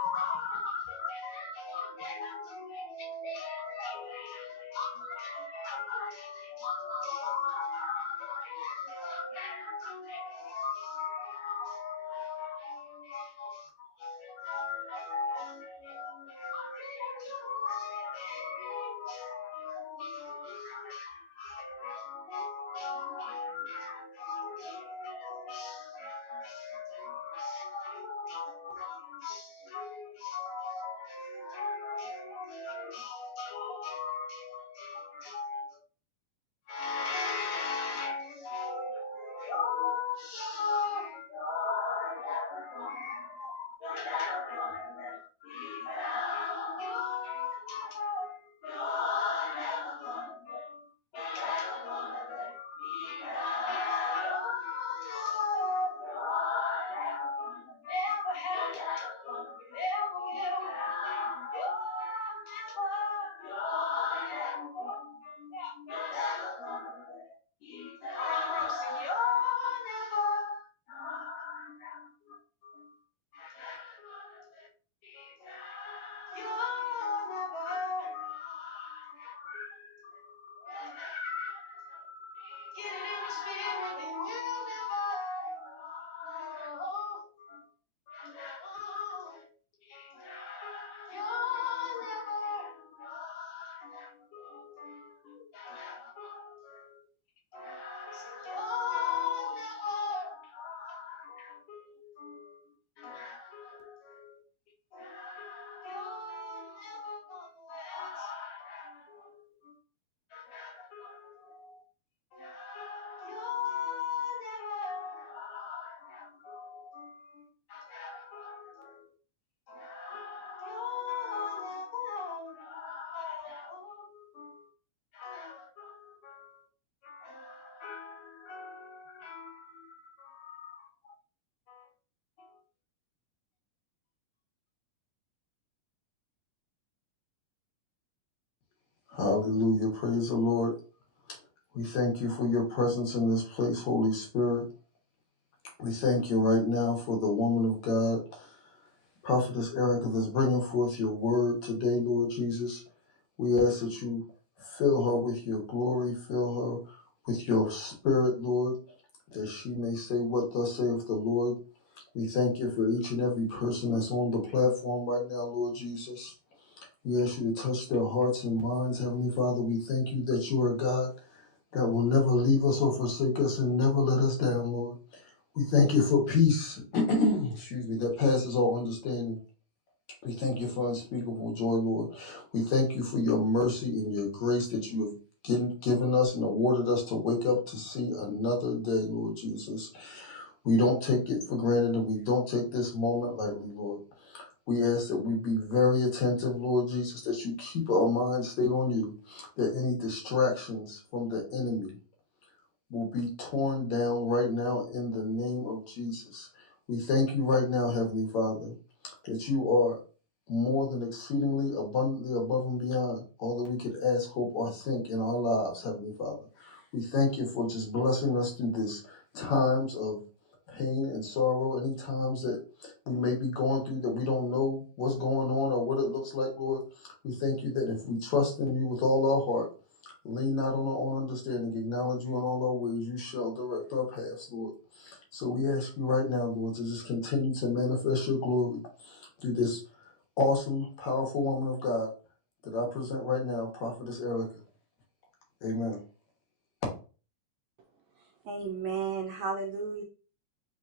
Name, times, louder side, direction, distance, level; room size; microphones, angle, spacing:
voice 1, 0.0-35.7 36.7-50.9 51.1-67.3 67.6-72.4 72.6-72.9 73.3-74.7 75.0-87.7 88.1-89.5 89.9-97.0 97.5-102.6 103.0-104.4 104.9-109.7 110.3-111.8 112.3-117.4 117.7-119.0 119.7-124.7 125.1-126.5 127.0-129.9 130.2-131.1 131.7-131.8 132.4-132.5, left 5 dB, 85° left, 2.8 m, -37 dB
voice 2, 139.1-140.7 141.7-144.6 145.8-148.5 149.2-152.8 153.4-154.2 154.6-157.0 157.3-158.7 159.3-161.5 162.1-166.3 167.0-171.1 171.7-174.9 175.5-179.4 180.2-185.1 185.4-201.9 202.9-206.5 206.9-208.7 209.2-210.0 210.5-220.2 220.7-226.8 227.2-229.7 230.3-234.7 235.0-238.8 239.1-239.8 240.4-242.1 242.6-244.5 245.6-246.0, left 3 dB, 65° left, 2.4 m, -28 dB
voice 3, 248.4-250.0, right 5 dB, 85° right, 1.6 m, -33 dB
5.4 x 3.5 x 2.5 m
omnidirectional pair, 3.7 m